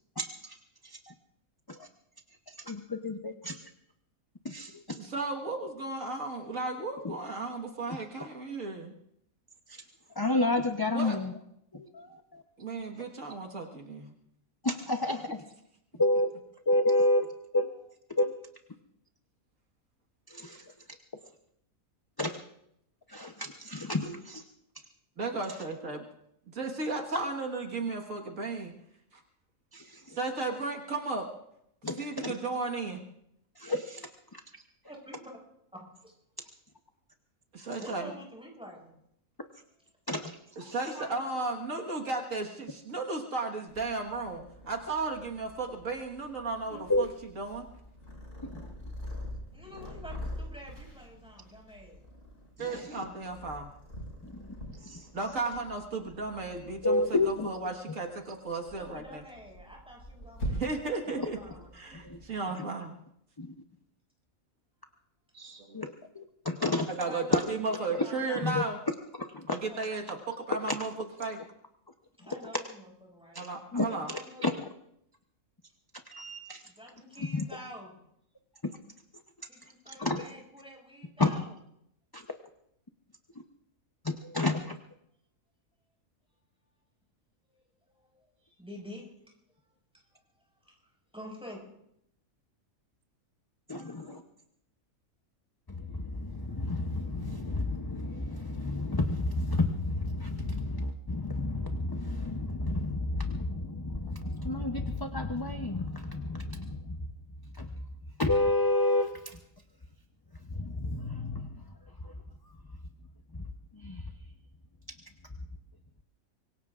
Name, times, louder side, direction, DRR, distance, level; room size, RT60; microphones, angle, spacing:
voice 1, 0.2-0.5 0.8-1.1 1.7-1.9 2.5-3.6 4.4-5.0 7.0-7.2 9.7-9.8 10.2-11.3 11.7-12.4 14.6-15.4 16.0-16.3 16.7-17.7 18.2-18.3 20.3-20.6 22.2-22.3 23.1-24.4 29.7-30.2 31.8-32.3 33.6-34.4 40.1-40.8 46.9-47.1 48.4-48.7 52.6-53.0 54.2-54.5 54.7-55.1 56.8-57.5 61.2-61.3 61.9-62.2 62.5-62.7 63.4-63.5 65.3-66.9 68.4-68.6 69.3-69.6 73.3-73.5 73.7-73.9 74.4-74.5 76.1-76.6 77.3-77.5 79.9-80.2 81.2-81.3 82.1-82.2 84.0-84.8 93.7-94.2 95.7-107.0 107.6-107.7 108.2-109.4 110.5-111.6 112.0-112.1 113.3-113.4 113.7-114.0, left 2 dB, 20° left, 4 dB, 0.6 m, -31 dB
voice 2, 5.0-8.9 10.9-11.2 12.6-14.1 25.2-26.0 26.5-28.7 29.1-29.2 30.2-31.3 32.0-33.0 37.5-38.1 40.6-47.1 47.4-47.7 52.6-53.7 55.1-59.2 60.5-61.4 61.7-62.9 65.7-65.8 66.9-68.8 69.5-71.4 73.4-74.1, right 3 dB, 70° right, 1 dB, 2.0 m, -35 dB
voice 3, 34.9-35.4 35.7-36.2 37.8-38.9 40.9-41.1 49.5-52.0 58.8-61.8 66.8-68.6 69.7-70.3 72.2-73.4 73.7-74.6 76.6-78.0 79.5-81.5 87.4-87.6 87.9-89.0 90.6-91.6, equal, 5° right, -1 dB, 5.7 m, -48 dB
Purr, 43.7-62.4, equal, 65° left, 5.6 m, -44 dB
25.0 x 22.5 x 2.5 m, 0.75 s
omnidirectional pair, 1.5 m